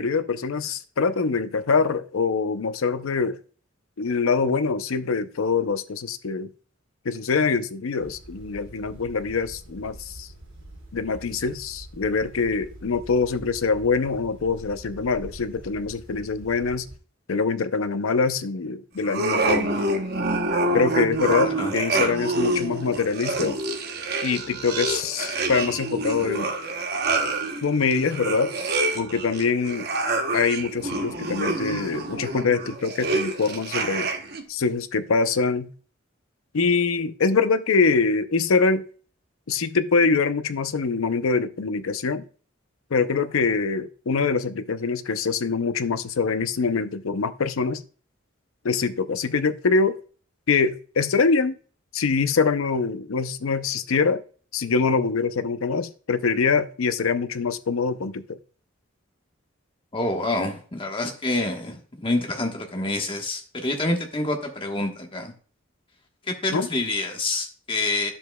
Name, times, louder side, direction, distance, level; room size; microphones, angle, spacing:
voice 1, 0.0-3.4 4.0-6.5 7.0-10.3 10.9-16.9 17.3-19.8 20.7-23.6 24.2-26.5 27.6-28.5 28.9-29.9 30.3-34.1 34.5-35.7 36.5-38.8 39.5-42.2 42.9-47.8 48.6-50.0 50.5-51.6 51.9-54.2 54.5-58.4 66.5-66.7, left 4 dB, 85° left, 0.6 m, -24 dB
sound 1, 8.0-17.0, right 1 dB, 80° right, 4.5 m, -44 dB
sound 2, 19.0-34.4, right 2 dB, 50° right, 0.9 m, -27 dB
voice 2, 21.4-21.7 59.9-65.3 66.3-68.1, left 2 dB, 25° left, 1.2 m, -27 dB
10.5 x 7.0 x 2.2 m
head